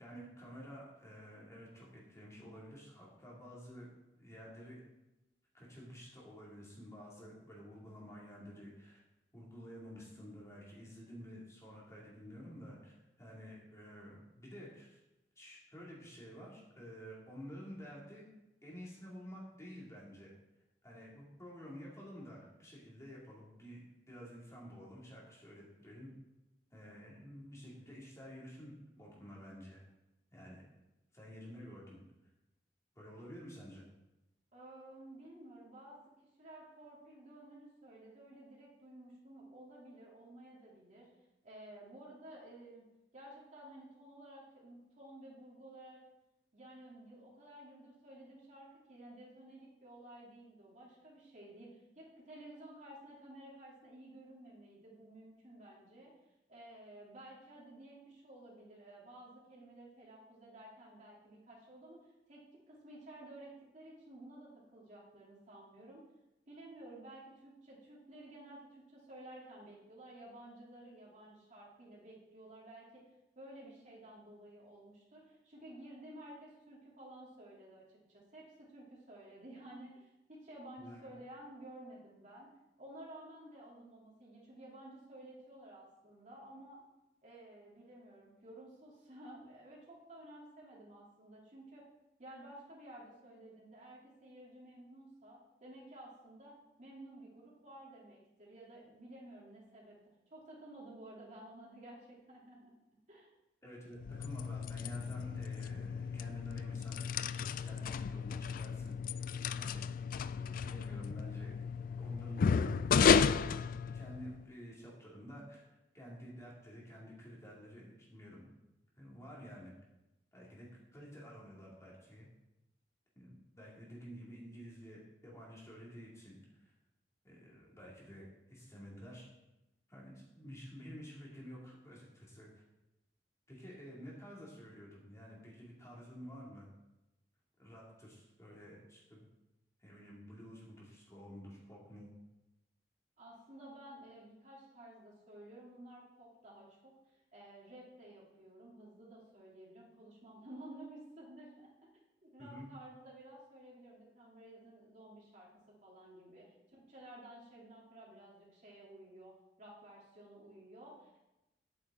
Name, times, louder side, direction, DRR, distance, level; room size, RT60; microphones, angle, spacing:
voice 1, 0.0-3.9 4.2-4.8 5.5-9.0 9.3-15.0 15.4-18.3 18.6-20.3 20.8-26.1 26.7-29.8 30.3-30.6 31.1-32.0 33.0-33.8 80.8-81.0 103.6-107.3 107.6-109.3 109.6-109.9 110.3-111.5 112.0-112.8 113.5-115.6 115.9-118.4 119.0-119.7 120.3-122.3 123.2-126.7 127.2-129.3 129.9-132.5 133.5-136.7 137.6-139.2 139.8-142.1 152.4-152.7, equal, 15° left, -5 dB, 2.4 m, -51 dB
voice 2, 34.5-36.0 36.4-41.1 41.4-42.8 43.1-46.0 46.5-56.1 56.5-62.0 62.3-66.0 66.5-73.0 73.3-82.5 82.8-86.8 87.2-91.8 92.2-99.9 100.3-102.7 103.1-103.3 143.2-151.9 152.2-155.5 155.8-161.2, right 1 dB, 45° right, -4 dB, 2.9 m, -53 dB
sound 1, 104.0-114.5, left 6 dB, 50° left, 0.3 m, -33 dB
10.5 x 8.7 x 3.7 m, 0.95 s
head